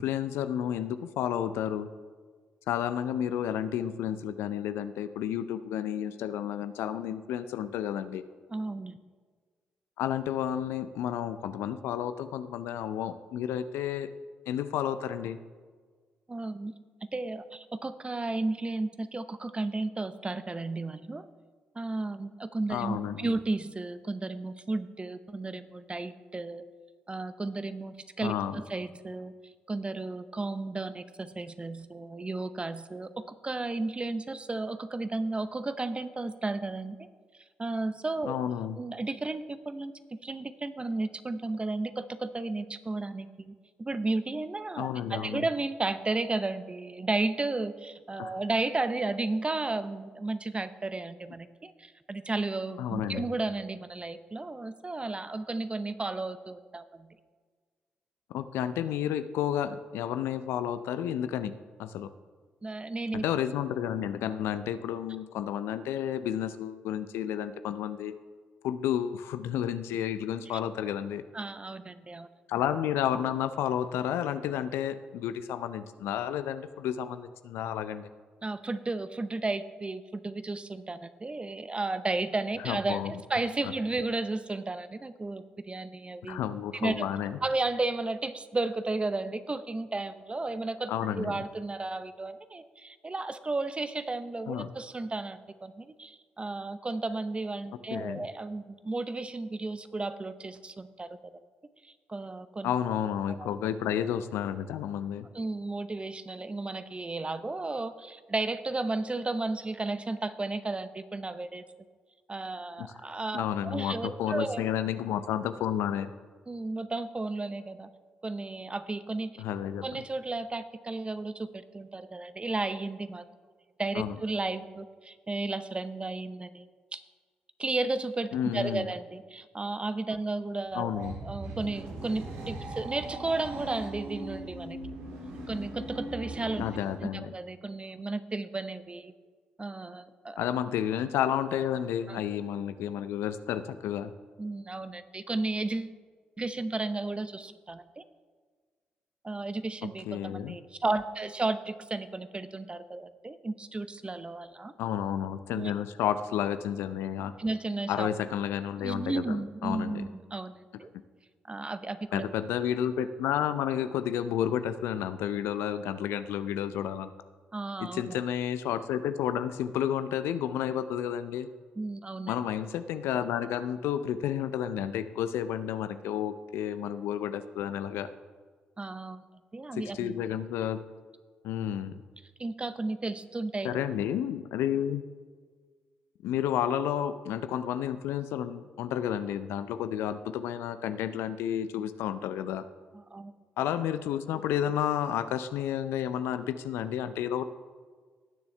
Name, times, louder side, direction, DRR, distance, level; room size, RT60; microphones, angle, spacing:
voice 1, 0.0-1.9 2.7-8.2 10.0-14.1 14.5-15.4 22.7-23.4 28.2-28.6 38.2-38.8 44.8-45.4 48.2-48.3 52.8-53.3 58.3-61.5 61.8-62.1 63.1-68.1 68.6-71.2 72.5-78.1 82.6-83.1 86.3-87.4 90.9-91.4 94.5-94.7 97.9-98.2 102.6-105.3 112.8-112.9 113.3-116.1 119.4-119.8 123.9-124.2 128.3-128.9 130.7-131.2 136.6-137.3 140.4-144.1 150.1-150.6 154.8-157.3 157.9-160.0 162.1-167.1 167.8-171.5 172.3-178.1 179.7-180.8 181.4-182.0 183.6-185.0 186.2-192.6 193.6-197.4, left 10 dB, 75° left, 12 dB, 0.5 m, -31 dB
voice 2, 8.5-9.0 16.3-16.7 17.1-21.3 21.7-26.6 27.1-29.3 29.7-37.0 37.6-38.4 38.8-57.1 62.6-63.2 71.3-72.3 78.4-86.4 86.7-87.1 87.4-101.2 101.8-102.7 103.3-103.6 105.3-111.6 112.3-114.6 116.5-117.9 118.2-119.4 119.8-123.2 123.8-126.7 126.9-127.0 127.6-134.8 135.5-136.6 137.0-139.1 139.6-140.4 142.1-142.2 144.4-146.0 146.4-148.0 149.2-154.7 155.6-155.7 157.4-158.1 158.8-160.9 161.5-162.3 167.5-168.2 171.8-172.4 178.8-179.2 179.5-180.1 182.4-183.7 192.9-193.3, right 2 dB, 25° right, 12 dB, 0.7 m, -33 dB
sound 1, 130.7-136.9, right 2 dB, 70° right, 1.8 m, -40 dB
18.5 x 6.9 x 3.3 m, 1.5 s
hypercardioid pair, 45°, 4 cm